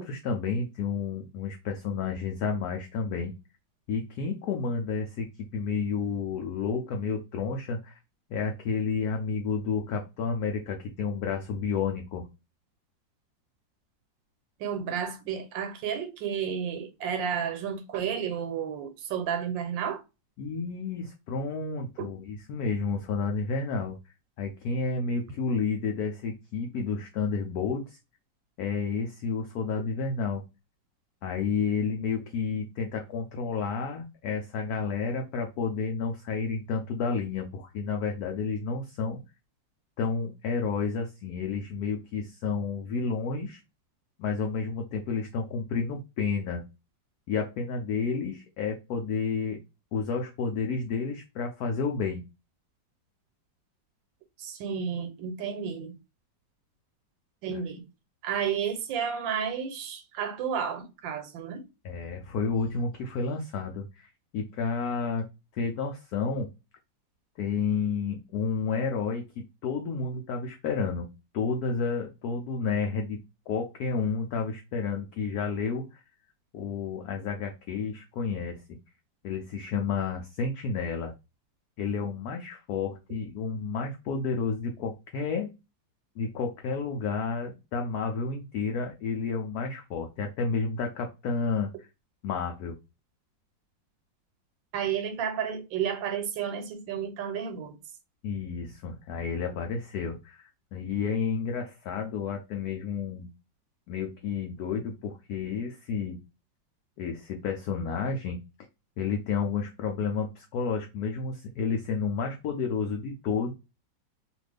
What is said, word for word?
outros também tem um, uns personagens a mais também. E quem comanda essa equipe meio louca, meio troncha, é aquele amigo do Capitão América que tem um braço biônico. Tem um braço, bem- aquele que era junto com ele, o Soldado Invernal? Isso, pronto, isso mesmo, o Soldado Invernal. Aí quem é meio que o líder dessa equipe dos Thunderbolts é esse o Soldado Invernal. Aí ele meio que tenta controlar essa galera para poder não saírem tanto da linha, porque na verdade eles não são tão heróis assim. Eles meio que são vilões, mas ao mesmo tempo eles estão cumprindo pena. E a pena deles é poder usar os poderes deles para fazer o bem. Sim, entendi, entendi. Aí esse é o mais atual, no caso, né? É, foi o último que foi lançado. E para ter noção, tem um herói que todo mundo estava esperando. Todas a, todo nerd, qualquer um estava esperando, que já leu o, as H Qs, conhece. Ele se chama Sentinela. Ele é o mais forte, o mais poderoso de qualquer de qualquer lugar da Marvel inteira. Ele é o mais forte, até mesmo da Capitã Marvel. Aí ele, vai apare- ele apareceu nesse filme Thunderbolts. Isso, aí ele apareceu. E é engraçado, até mesmo meio que doido, porque esse esse personagem, ele tem alguns problemas psicológicos, mesmo se- ele sendo o mais poderoso de todos,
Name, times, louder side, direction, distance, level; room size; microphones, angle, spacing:
voice 1, 0.0-3.3 3.9-5.3 5.5-8.0 8.3-12.2 20.4-24.0 24.4-28.0 28.6-30.4 31.2-39.2 40.0-43.6 44.2-46.6 47.3-49.6 49.9-52.2 61.8-65.3 65.5-66.5 67.4-71.1 71.3-73.2 73.5-76.0 76.5-78.6 79.2-81.1 81.8-85.5 86.2-91.7 92.2-92.8 98.2-103.3 103.9-106.2 107.0-108.4 109.0-113.5, left 5 dB, 75° left, 0.9 m, -31 dB
voice 2, 14.6-20.0 22.0-22.1 54.4-56.0 57.4-57.8 58.2-61.6 94.7-97.7, right 8 dB, 80° right, 1.4 m, -32 dB
2.9 x 2.5 x 3.2 m
omnidirectional pair, 2.0 m